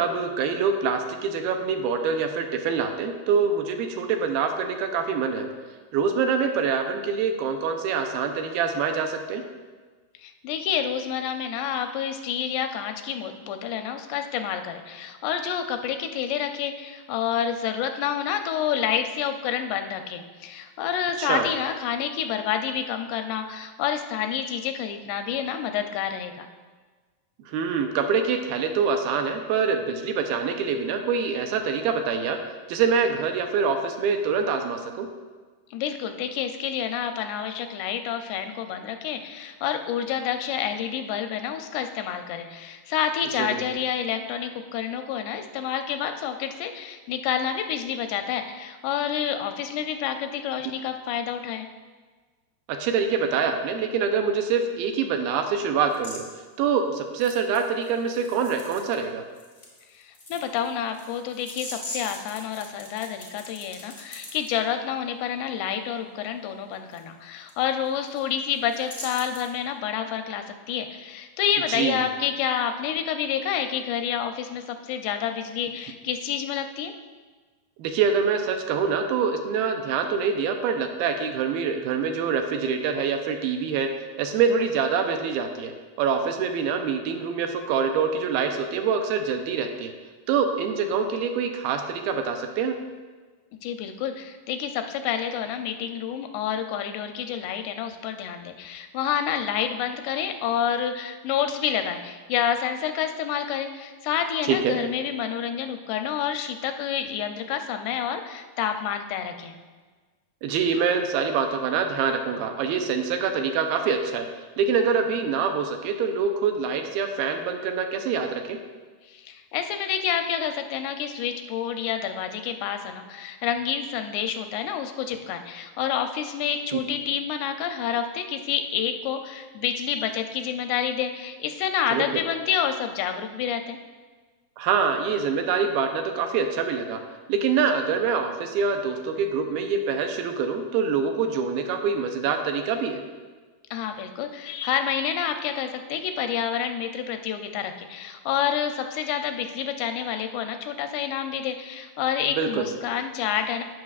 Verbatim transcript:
अब कई लोग प्लास्टिक की जगह अपनी बॉटल या फिर टिफिन लाते हैं, तो मुझे भी छोटे बदलाव करने का काफी मन है। रोजमर्रा में पर्यावरण के लिए कौन-कौन से आसान तरीके आजमाए जा सकते हैं? देखिए, रोज़मर्रा में ना आप स्टील या काँच की मो बोतल है ना, उसका इस्तेमाल करें और जो कपड़े के थैले रखें और ज़रूरत ना हो ना, तो लाइट्स या उपकरण बंद रखें। और अच्छा, साथ ही ना खाने की बर्बादी भी कम करना और स्थानीय चीज़ें खरीदना भी है ना मददगार रहेगा। हम्म, कपड़े के थैले तो आसान है, पर बिजली बचाने के लिए भी ना कोई ऐसा तरीका बताइए आप, जिसे मैं घर या फिर ऑफिस में तुरंत आजमा सकूं। बिल्कुल, देखिए इसके लिए ना आप अनावश्यक लाइट और फैन को बंद रखें और ऊर्जा दक्ष एलईडी बल्ब है ना उसका इस्तेमाल करें। साथ ही जरूर। चार्जर या इलेक्ट्रॉनिक उपकरणों को है ना इस्तेमाल के बाद सॉकेट से निकालना भी बिजली बचाता है और ऑफिस में भी प्राकृतिक रोशनी का फायदा उठाएं। अच्छे तरीके बताए आपने, लेकिन अगर मुझे सिर्फ एक ही बदलाव से शुरुआत करनी हो, तो सबसे असरदार तरीका में से कौन रहे कौन सा रहेगा? मैं बताऊँ ना आपको तो देखिए सबसे आसान और असरदार तरीका तो ये है ना कि ज़रूरत ना होने पर है ना लाइट और उपकरण दोनों बंद करना और रोज़ थोड़ी-सी बचत साल भर में ना बड़ा फ़र्क ला सकती है। तो ये जी, बताइए आपके क्या आपने भी कभी देखा है कि घर या ऑफ़िस में सबसे ज़्यादा बिजली किस चीज़ में लगती है? देखिए अगर मैं सच कहूँ ना, तो इतना ध्यान तो नहीं दिया, पर लगता है कि घर में घर में जो रेफ्रिजरेटर है या फिर टीवी है, इसमें थोड़ी ज़्यादा बिजली जाती है। और ऑफिस में भी ना मीटिंग रूम या फिर कॉरिडोर की जो लाइट्स होती है वो अक्सर जलती रहती है। तो इन जगहों के लिए कोई खास तरीका बता सकते हैं? जी, बिल्कुल। देखिए, सबसे पहले तो है ना मीटिंग रूम और कॉरिडोर की जो लाइट है ना, उस पर ध्यान दें। वहाँ ना लाइट बंद करें और नोट्स भी लगाएँ या सेंसर का इस्तेमाल करें। साथ ही है ना ठीक है। घर में भी मनोरंजन उपकरणों और शीतक यंत्र का समय और तापमान तय रखें। जी, मैं इन सारी बातों का ना ध्यान रखूंगा, और ये सेंसर का तरीका काफ़ी अच्छा है। लेकिन अगर अभी ना हो सके, तो लोग खुद लाइट्स या फैन बंद करना कैसे याद रखें? ऐसे में देखिए आप क्या कर सकते हैं ना कि स्विच बोर्ड या दरवाजे के पास है ना रंगीन संदेश होता है ना उसको चिपकाएं और ऑफिस में एक छोटी टीम बनाकर हर हफ्ते किसी एक को बिजली बचत की जिम्मेदारी दें। इससे ना समझ आदत भी गया। बनती है और सब जागरूक भी रहते हैं। हाँ, ये ज़िम्मेदारी बाँटना तो काफ़ी अच्छा भी लगा। लेकिन ना अगर मैं ऑफ़िस या दोस्तों के ग्रुप में ये पहल शुरू करूँ, तो लोगों को जोड़ने का कोई मज़ेदार तरीका भी है? हाँ बिल्कुल। हर महीने ना आप क्या कर सकते हैं कि पर्यावरण मित्र प्रतियोगिता रखें और सबसे ज्यादा बिजली बचाने वाले को है ना छोटा सा इनाम भी दे और एक बिल्कुल। मुस्कान चार्ट है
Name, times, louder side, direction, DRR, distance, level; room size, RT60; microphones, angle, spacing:
voice 1, 0.0-5.5 5.9-9.4 21.2-21.5 27.5-32.4 32.7-35.1 43.4-43.6 52.7-56.2 56.6-59.2 71.7-72.0 77.8-83.9 84.2-85.7 86.0-89.9 90.3-92.8 104.4-104.8 110.4-114.3 114.6-118.6 126.7-126.8 131.9-132.0 134.6-137.0 137.3-143.0 152.4-152.7, right 6 dB, 80° right, 5 dB, 2.3 m, -25 dB
voice 2, 10.2-26.5 35.7-51.7 59.9-76.9 93.6-109.6 119.0-133.8 143.7-153.6, left 9 dB, 90° left, 7 dB, 2.8 m, -28 dB
sound 1, 55.9-56.2 57.2-59.0 59.3-64.5 66.9-67.0 67.5-67.6 67.8-68.2 68.5-69.5, left 1 dB, 60° left, 0.5 m, -41 dB
16.5 x 6.2 x 2.4 m, 1.4 s
omnidirectional pair, 4.7 m